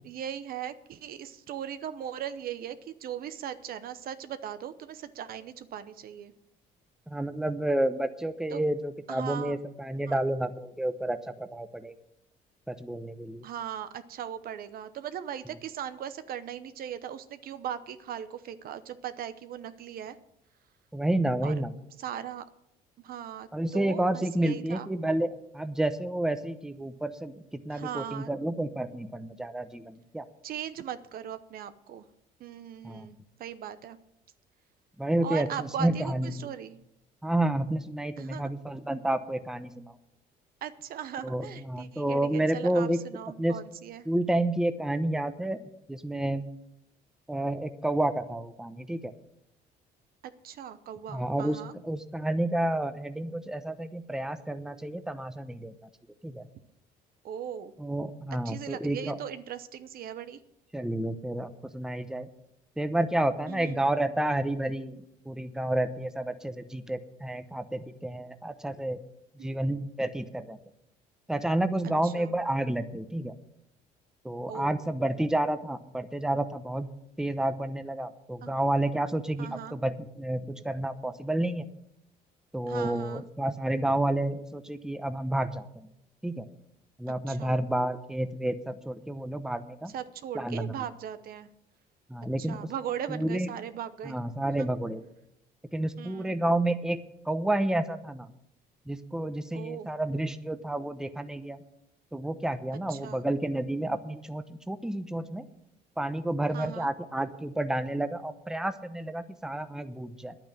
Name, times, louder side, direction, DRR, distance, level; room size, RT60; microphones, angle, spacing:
voice 1, 0.0-2.8 3.0-6.3 8.5-8.6 9.1-9.5 10.1-10.2 13.4-20.2 21.4-21.5 22.0-22.4 23.0-24.9 27.7-28.3 30.4-32.0 32.4-34.0 35.2-36.8 38.2-38.5 40.6-44.1 50.4-51.7 57.2-57.7 58.4-60.4 63.5-63.8 69.4-69.5 72.0-72.3 74.5-74.8 78.4-78.5 79.4-79.7 82.7-83.2 87.3-87.6 89.9-91.5 92.4-94.2 94.6-94.7 96.0-96.4 99.5-99.9 102.9-103.2 106.5-106.9, right 9 dB, 60° right, 12 dB, 0.9 m, -39 dB
voice 2, 7.1-12.0 12.7-13.5 20.9-21.7 23.5-30.2 32.8-33.1 35.0-36.5 37.2-39.9 41.2-43.0 43.4-43.5 44.1-45.6 45.9-46.4 47.3-49.1 51.1-55.7 56.2-56.4 57.8-59.2 60.7-62.3 62.8-69.0 69.4-70.6 71.3-73.3 74.2-76.9 77.2-81.7 82.5-85.9 86.2-86.5 87.0-89.9 90.3-90.7 92.1-92.6 93.1-93.5 94.0-95.0 95.7-98.3 98.9-101.6 102.1-105.5 106.0-110.3, right 1 dB, 5° right, 10 dB, 0.9 m, -30 dB
10.5 x 9.1 x 9.0 m, 0.80 s
cardioid pair, 110°, 17 cm